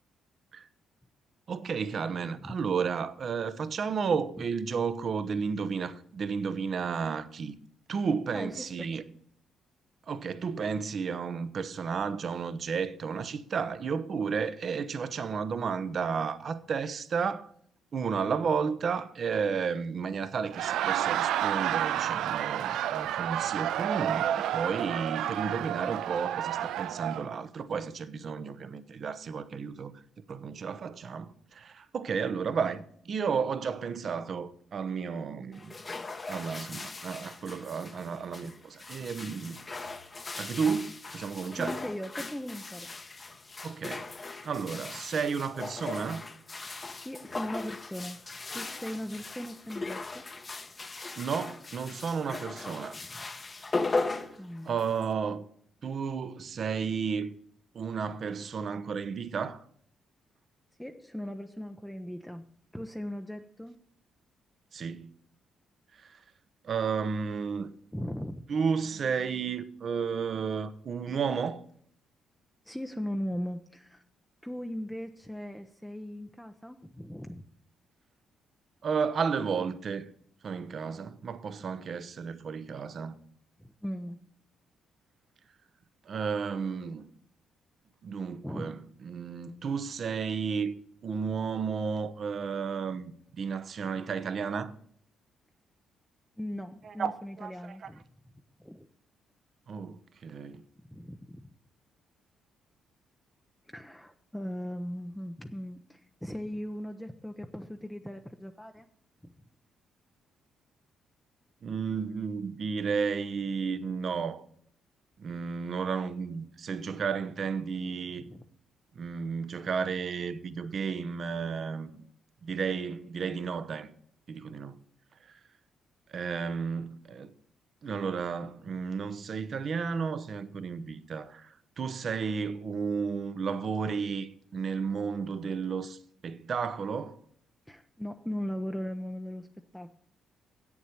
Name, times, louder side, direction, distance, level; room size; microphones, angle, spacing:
voice 1, 1.5-7.6 7.9-9.0 10.1-17.5 17.9-29.9 30.3-35.7 36.3-39.6 40.4-41.8 43.6-44.1 44.4-46.2 51.2-53.0 54.6-55.4 55.8-57.3 57.7-59.6 64.7-65.1 65.9-66.2 66.6-67.7 68.5-71.6 78.8-80.1 80.4-83.2 86.0-87.1 88.0-90.7 91.0-94.7 96.8-97.9 99.7-100.6 111.6-114.4 115.2-118.2 118.9-121.9 122.4-123.9 124.3-124.8 125.2-125.4 126.1-127.3 127.8-137.2, right 6 dB, 50° right, 0.8 m, -32 dB
voice 2, 8.3-8.9 35.5-35.8 41.6-42.9 47.0-48.2 48.5-50.2 53.0-53.1 54.4-54.8 60.8-63.8 67.9-68.4 72.6-74.0 74.4-77.4 83.6-84.3 88.4-88.7 96.4-98.0 98.6-98.9 100.8-101.4 103.7-108.9 109.2-109.3 118.2-118.4 128.7-128.8 137.7-139.5 139.7-139.9, equal, 5° left, 0.6 m, -38 dB
Laughter, 20.4-27.3, right 11 dB, 85° right, 0.4 m, -30 dB
sound 1, 35.5-55.1, left 3 dB, 30° left, 0.9 m, -38 dB
8.0 x 7.2 x 8.6 m
cardioid pair, 90°, 0 cm